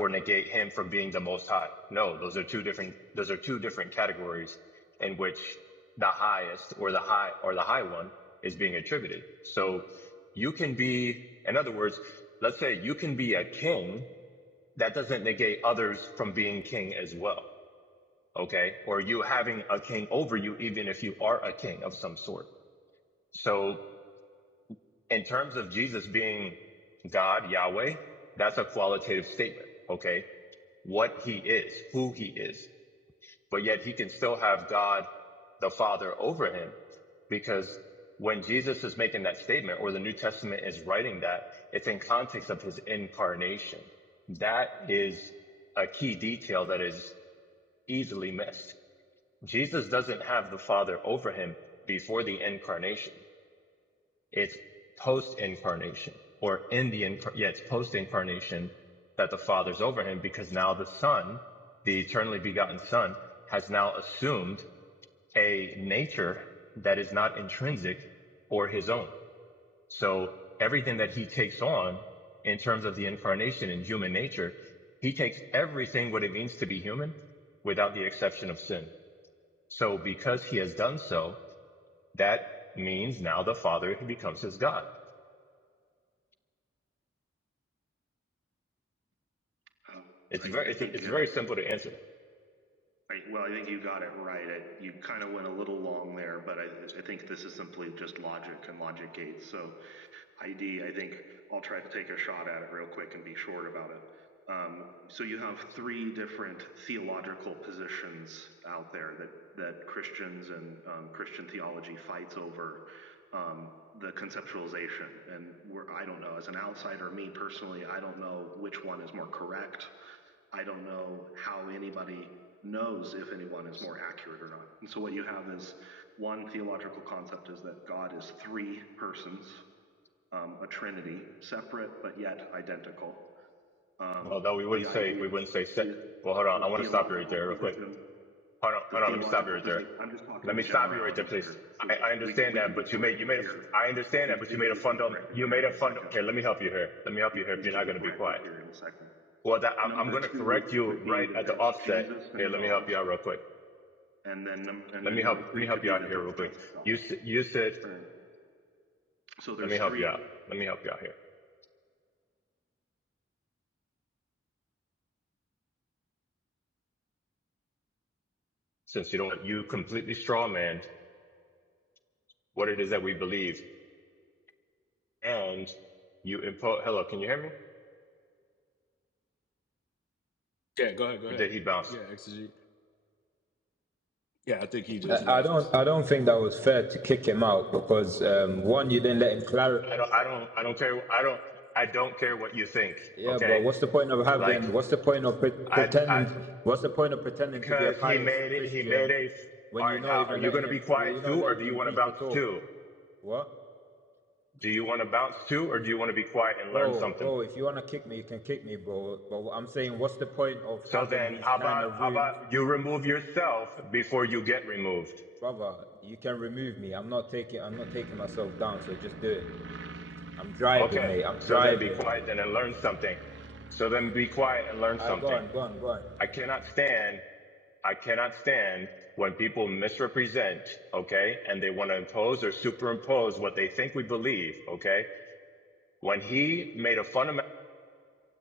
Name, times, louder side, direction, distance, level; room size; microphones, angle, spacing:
voice 1, 0.0-4.6 5.0-5.6 6.0-8.1 8.4-10.1 10.4-11.2 11.4-14.0 14.8-17.4 18.3-22.4 23.3-23.8 25.1-26.5 27.0-28.0 28.4-30.2 30.8-32.7 33.2-35.1 35.6-36.7 37.3-37.8 38.2-41.4 41.7-43.8 44.3-45.3 45.8-47.1 47.9-48.7 49.4-51.5 51.9-53.1 54.3-54.6 55.0-56.1 56.4-58.7 59.2-61.4 61.8-63.1 63.5-64.6 65.3-66.5 66.8-68.0 68.5-69.1 69.9-70.3 70.6-72.0 72.4-74.5 75.0-77.1 77.6-78.9 79.7-81.3 82.1-82.4 82.8-84.8 90.3-92.0 123.8-123.9 134.2-135.9 136.2-137.7 138.6-139.8 140.4-141.5 141.9-143.4 143.7-148.4 149.4-152.1 152.4-153.4 155.0-156.5 156.9-157.8 159.6-160.2 160.5-161.1 168.9-170.8 172.6-173.6 175.2-175.7 176.2-177.5 181.4-181.9 189.9-191.4 191.7-193.6 194.4-194.6 195.7-196.2 197.6-199.3 199.8-202.6 204.6-207.3 210.9-215.1 220.8-221.1 221.4-223.2 223.7-225.4 226.2-227.2 227.8-228.9 229.2-235.1 236.0-237.4, left 2 dB, 15° left, 0.7 m, -30 dB
voice 2, 89.8-91.4 93.1-109.3 109.5-113.7 113.9-122.3 122.6-129.6 130.3-133.5 134.0-134.4 134.7-135.4 135.8-136.0 136.5-138.0 138.9-141.6 141.8-141.9 142.2-143.1 143.4-143.6 144.3-146.1 147.6-149.1 149.8-153.0 154.2-156.9 157.8-158.0 159.4-160.0, right 3 dB, 85° right, 2.0 m, -39 dB
voice 3, 180.8-181.5 181.9-182.5 184.5-185.4, left 4 dB, 55° left, 0.6 m, -33 dB
voice 4, 185.0-189.8 193.2-196.3 196.6-198.3 198.6-199.0 199.7-202.4 203.2-203.5 206.7-212.3 215.4-219.4 220.4-222.0 225.0-226.0, right 1 dB, 15° right, 1.1 m, -29 dB
sound 1, 217.7-226.7, right 3 dB, 70° right, 0.9 m, -45 dB
27.0 x 24.5 x 8.2 m
head